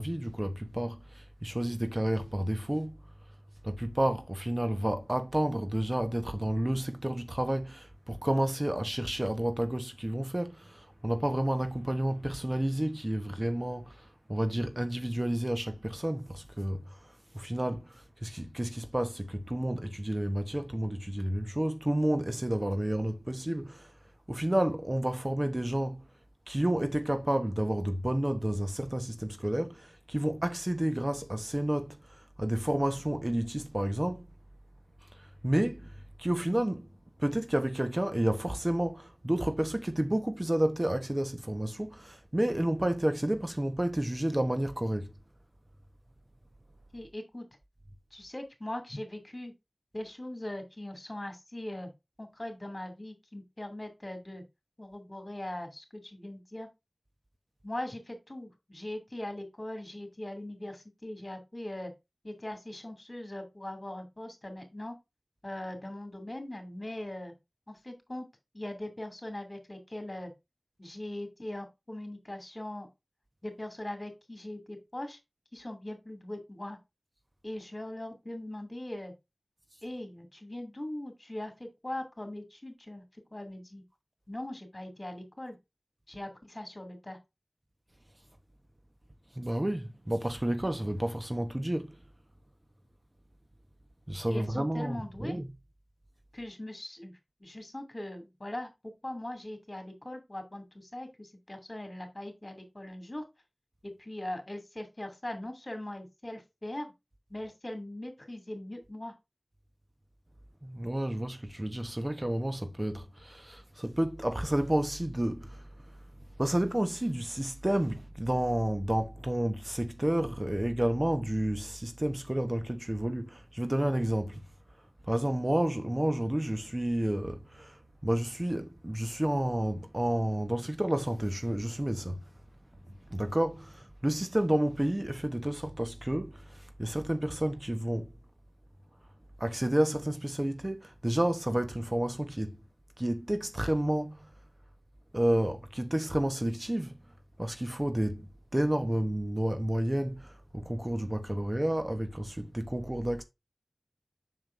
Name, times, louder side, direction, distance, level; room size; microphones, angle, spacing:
voice 1, 0.0-3.0 3.6-23.9 24.3-26.0 26.5-34.3 35.2-35.9 36.2-36.9 37.2-45.1 89.3-91.9 94.1-95.5 110.6-115.6 116.4-124.4 125.1-132.2 133.1-138.1 139.4-142.6 143.0-144.3 145.1-147.0 147.4-148.3 148.5-153.2, right 1 dB, 30° right, 1.1 m, -30 dB
voice 2, 46.9-47.4 48.1-49.5 49.9-51.9 52.2-54.4 54.8-56.7 57.6-61.9 62.2-65.0 65.4-67.3 67.8-68.3 68.5-70.3 70.8-72.9 73.4-75.2 75.5-76.8 77.4-79.1 79.8-83.0 83.3-83.8 84.3-85.6 86.1-87.2 94.3-95.4 96.3-97.1 97.4-98.7 99.0-103.2 103.8-106.9 107.3-109.1, left 1 dB, 40° left, 2.7 m, -40 dB
7.3 x 6.7 x 2.6 m
wide cardioid pair, 40°, 0 cm